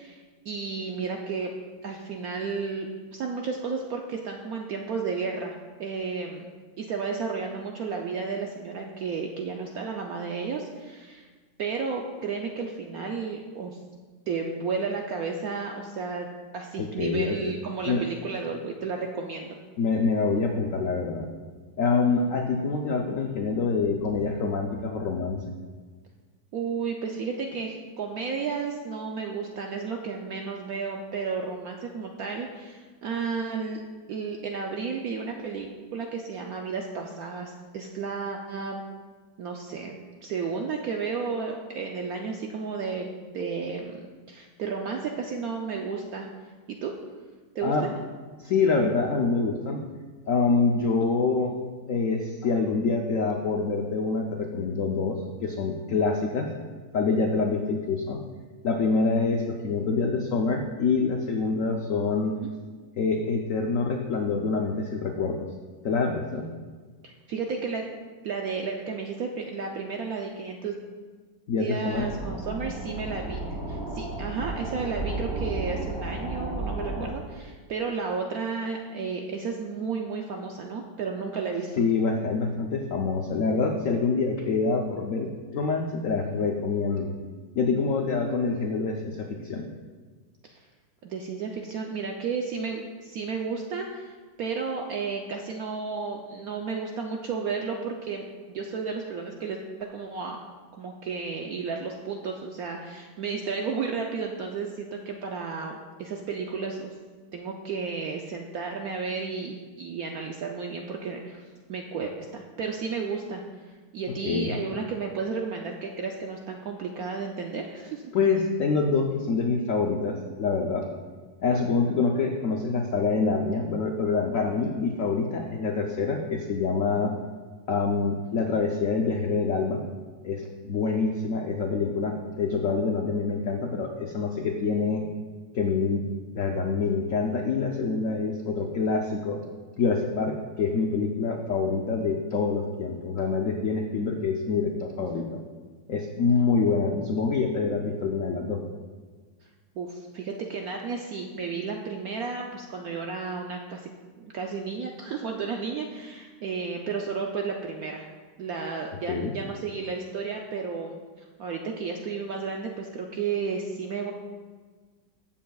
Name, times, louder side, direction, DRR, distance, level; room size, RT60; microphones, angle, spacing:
voice 1, 0.0-1.5 1.8-6.5 6.8-11.3 11.6-13.8 14.3-16.3 16.5-19.6 26.5-33.8 34.1-38.8 39.4-44.0 44.3-46.3 46.7-47.0 47.5-47.9 62.4-62.5 67.0-67.9 68.2-70.8 71.6-81.8 90.4-90.6 91.0-100.4 100.8-106.9 107.3-111.4 111.7-118.1 145.2-145.3 146.6-146.7 149.8-153.9 154.2-158.1 158.4-161.0 161.4-164.1, right 5 dB, 70° right, 1 dB, 0.8 m, -33 dB
voice 2, 16.8-17.5 17.9-18.0 19.8-21.3 21.8-25.5 47.6-47.9 48.4-49.8 50.3-51.6 51.9-56.5 56.9-58.2 58.6-62.3 63.0-65.5 65.8-66.5 71.5-72.1 81.8-87.1 87.5-89.7 114.2-114.6 118.1-120.9 121.4-127.1 127.7-129.8 130.2-135.1 135.5-136.1 136.4-139.4 139.8-145.4 145.9-148.6 159.1-159.3, left 4 dB, 75° left, 3 dB, 0.7 m, -26 dB
sound 1, 71.9-77.1, right 2 dB, 10° right, 1.9 m, -33 dB
14.0 x 7.4 x 2.3 m, 1.4 s
omnidirectional pair, 2.1 m